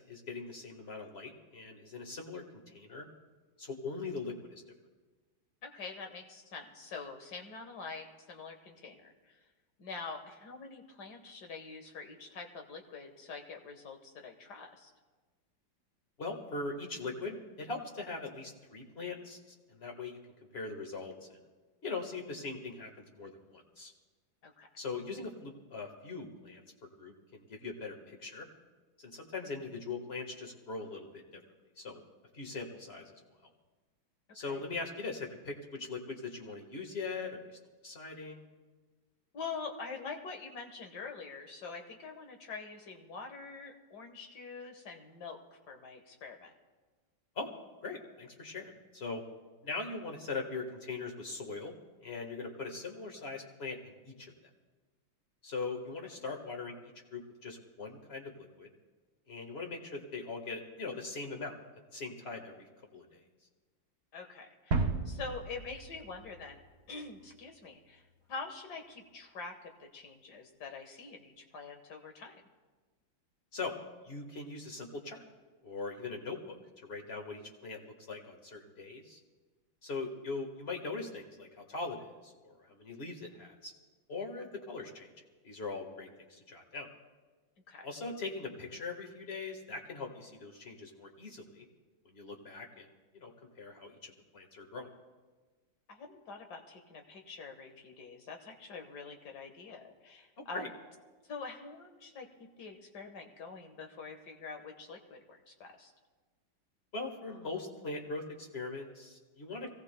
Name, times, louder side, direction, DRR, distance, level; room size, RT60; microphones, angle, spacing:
voice 1, 0.1-2.4 2.7-3.1 3.6-4.6 16.2-19.4 19.7-20.2 20.5-21.4 21.8-23.9 24.8-26.6 27.0-28.5 29.0-31.4 31.8-32.0 32.3-33.1 34.3-37.4 37.8-38.5 47.3-47.5 47.8-49.2 49.6-51.7 52.0-54.3 55.4-56.7 57.1-58.7 59.3-61.5 61.9-62.7 62.9-63.2 73.5-73.7 74.0-75.2 75.6-76.6 76.8-79.2 79.8-83.7 84.1-85.1 85.4-86.9 87.8-91.6 92.0-92.9 93.1-93.3 93.6-94.9 100.4-100.7 106.9-109.7, left 3 dB, 35° left, 3 dB, 1.6 m, -41 dB
voice 2, 5.6-9.4 9.8-14.9 24.4-24.7 34.4-34.6 39.3-46.5 64.1-66.6 66.9-68.0 68.3-72.4 87.7-87.9 95.9-100.7 101.2-105.9, left 4 dB, 60° left, 4 dB, 1.9 m, -45 dB
sound 1, 64.7-67.2, right 3 dB, 55° right, 0.7 m, -35 dB
25.5 x 17.0 x 2.2 m, 1.3 s
omnidirectional pair, 2.1 m